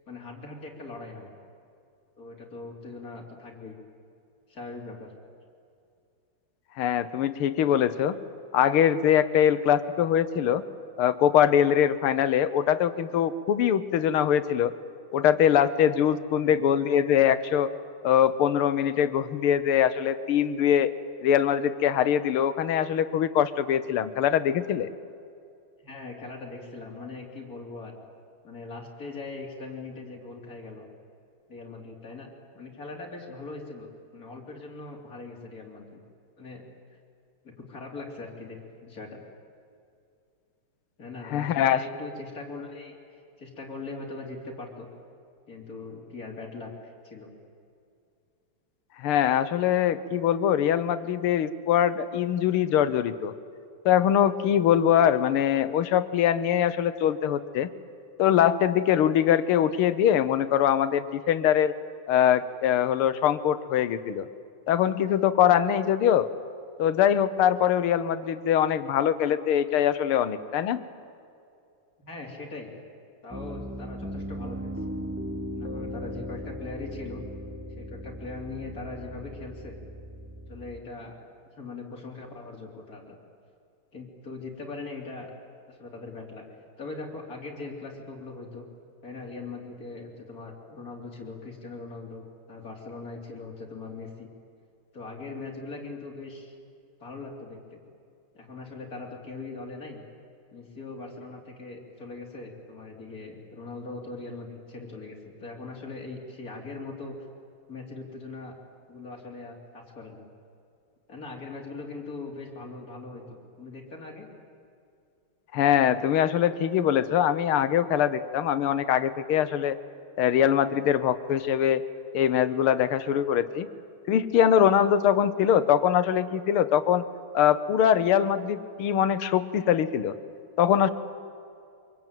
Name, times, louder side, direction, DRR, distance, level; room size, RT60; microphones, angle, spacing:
voice 1, 0.1-1.3 2.2-3.8 4.5-5.1 16.4-16.6 25.8-27.9 28.4-30.9 31.5-32.3 32.5-36.0 36.4-36.6 37.4-39.2 41.0-43.0 43.4-44.9 45.5-47.3 72.0-72.7 73.2-74.8 75.5-77.2 77.8-79.7 80.5-81.2 81.6-83.2 83.9-85.3 85.7-86.4 86.8-88.6 89.0-94.3 94.9-96.5 97.0-97.8 98.3-100.0 100.5-107.2 107.7-108.5 108.9-110.2 111.1-114.3, left 3 dB, 40° left, 0 dB, 3.9 m, -40 dB
voice 2, 6.8-8.2 8.5-10.7 11.0-14.7 15.1-17.7 18.0-20.9 21.2-24.9 41.3-41.8 49.0-53.3 53.9-57.7 58.2-61.7 62.1-64.3 64.7-66.3 66.8-70.8 115.5-119.8 120.2-121.8 122.1-123.7 124.1-127.0 127.3-130.1 130.6-130.9, left 9 dB, 85° left, 13 dB, 1.8 m, -23 dB
Piano, 73.3-80.8, equal, 10° right, 0.8 m, -37 dB
24.5 x 23.0 x 9.1 m, 2.5 s
omnidirectional pair, 2.4 m